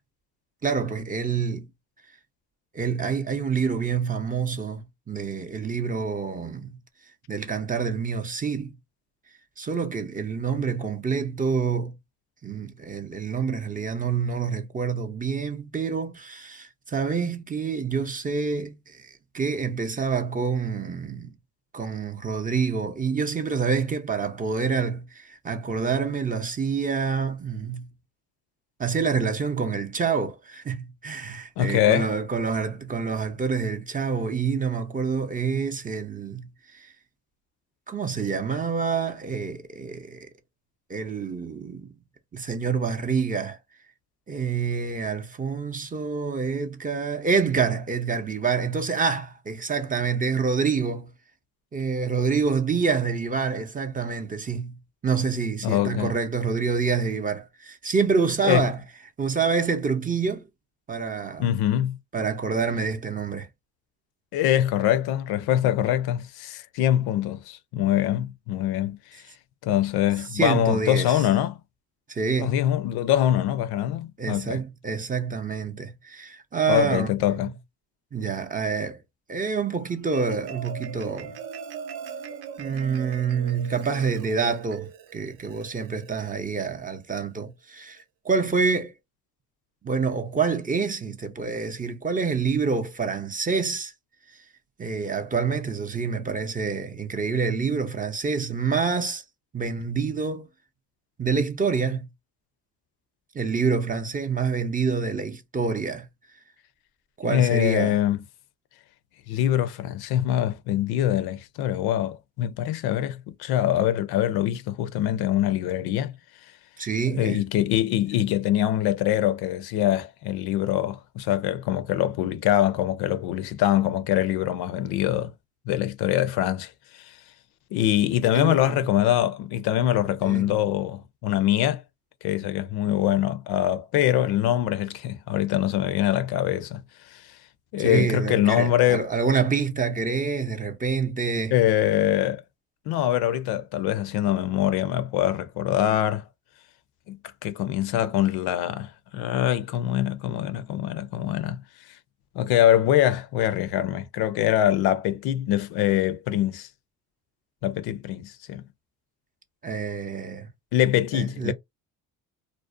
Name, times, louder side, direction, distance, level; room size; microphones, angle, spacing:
voice 1, 0.6-1.7 2.7-6.8 7.3-8.8 9.6-11.9 12.4-21.4 21.7-27.9 28.8-36.9 37.9-40.3 40.9-41.9 42.3-43.6 44.3-51.1 51.7-58.8 59.2-60.5 60.9-61.5 62.1-63.5 70.3-71.3 72.1-72.6 74.2-77.1 77.4-77.5 78.1-79.0 79.3-81.3 82.6-88.9 89.8-93.9 94.3-94.4 94.8-99.2 99.5-100.5 101.2-102.1 103.3-106.1 107.2-108.0 116.8-117.4 128.3-128.9 130.2-130.6 137.8-141.5 159.6-160.5 161.1-161.5, right 5 dB, 20° right, 0.5 m, -27 dB
voice 2, 31.6-32.1 55.6-56.1 58.4-58.7 61.4-62.0 64.3-69.2 69.6-71.6 72.4-74.6 76.7-77.5 107.2-108.2 109.3-116.1 117.1-125.3 125.7-126.7 127.0-127.1 127.7-131.8 132.2-136.8 137.1-137.2 137.7-139.1 141.5-142.4 142.9-146.2 147.1-151.6 152.4-156.7 157.6-158.6 160.7-161.5, left 12 dB, 75° left, 0.5 m, -23 dB
Marimba xylophone, 79.9-86.5, right 7 dB, 70° right, 0.7 m, -40 dB
2.5 x 2.0 x 2.4 m
cardioid pair, 90°, 38 cm